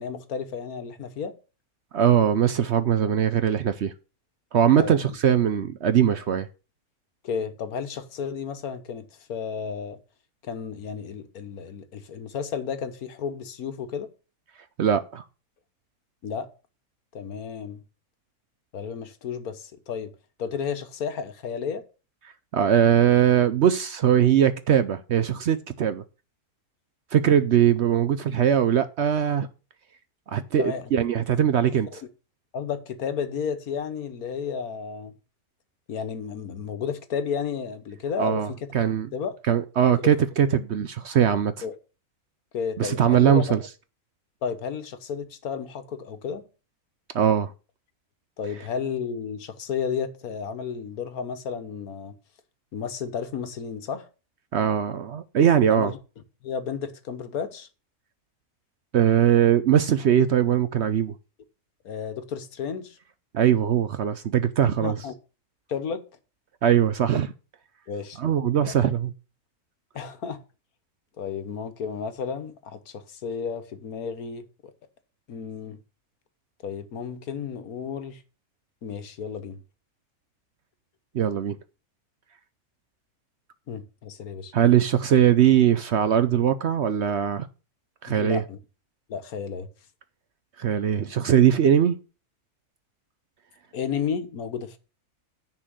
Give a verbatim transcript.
هي مختلفة يعني عن اللي احنا فيها. اه مثل في حقبة زمنية غير اللي احنا فيها. هو عامة ايوه. شخصية من قديمة شوية. اوكي، طب هل الشخصية دي مثلا كانت في، كان يعني ال- ال- ال- الف- المسلسل ده كان فيه حروب بالسيوف وكده؟ لا. لا. تمام. غالبا ما شفتوش، بس طيب انت قلت لي هي شخصية ح- خيالية. آه بص، هو هي كتابة، هي شخصية كتابة. فكرة بيبقى موجود في الحقيقة أو لأ، هت... تمام. يعني هتعتمد عليك أنت. قصدك كتابة ديت يعني اللي هي يعني م- م- موجودة في كتاب يعني قبل كده، او في اه كاتب كان كتابة؟ كان اه اوكي. كاتب كاتب الشخصية عامة. اوكي بس طيب، اتعمل هل لها هو مسلسل. طيب هل الشخصية دي بتشتغل محقق او كده؟ اه. طيب هل الشخصية ديت عمل دورها مثلا ممثل، انت عارف الممثلين صح؟ اه يعني اه. هل هي بندكت كامبرباتش؟ آه، مثل في ايه طيب وانا ممكن اجيبه؟ آه، دكتور سترينج؟ ايوه هو، خلاص انت جبتها خلاص. شارلوك؟ ايوه صح. اه ماشي. الموضوع سهل اهو. طيب ممكن مثلا احط شخصية في دماغي و... مم، طيب ممكن نقول، ماشي يلا بينا. يلا بينا. مم، اسأل يا باشا. هل الشخصية دي في على أرض الواقع ولا خيالية؟ لا. لا خيالية. خيالية. الشخصية دي في انمي؟ انمي موجودة في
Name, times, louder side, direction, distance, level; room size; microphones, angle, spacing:
voice 1, 0.0-1.3 4.7-5.0 7.2-10.0 10.4-14.1 16.2-16.5 17.1-17.8 18.7-20.1 20.4-21.8 30.6-30.9 31.4-31.5 31.7-31.8 32.5-35.1 35.9-38.7 39.1-39.4 41.6-41.8 42.5-43.5 44.4-46.4 48.4-52.2 52.7-54.1 55.7-56.0 56.4-57.7 61.8-63.0 64.8-65.1 65.7-66.0 67.9-68.2 69.9-70.4 71.2-74.7 75.3-75.8 76.6-78.2 78.8-79.6 83.7-84.5 88.1-88.6 89.1-89.7 93.7-94.8, left 6 dB, 75° left, 1.6 m, -32 dB
voice 2, 1.9-3.9 4.5-6.5 14.8-15.2 22.5-26.0 27.1-29.5 30.3-32.0 38.2-39.1 39.5-41.6 42.8-43.6 47.1-47.5 54.5-55.9 58.9-61.1 63.3-65.0 66.6-67.3 68.2-69.1 81.1-81.6 84.5-87.5 88.0-88.4 90.6-92.0, right 9 dB, 60° right, 0.8 m, -21 dB
10.0 x 4.4 x 7.5 m
omnidirectional pair, 1.6 m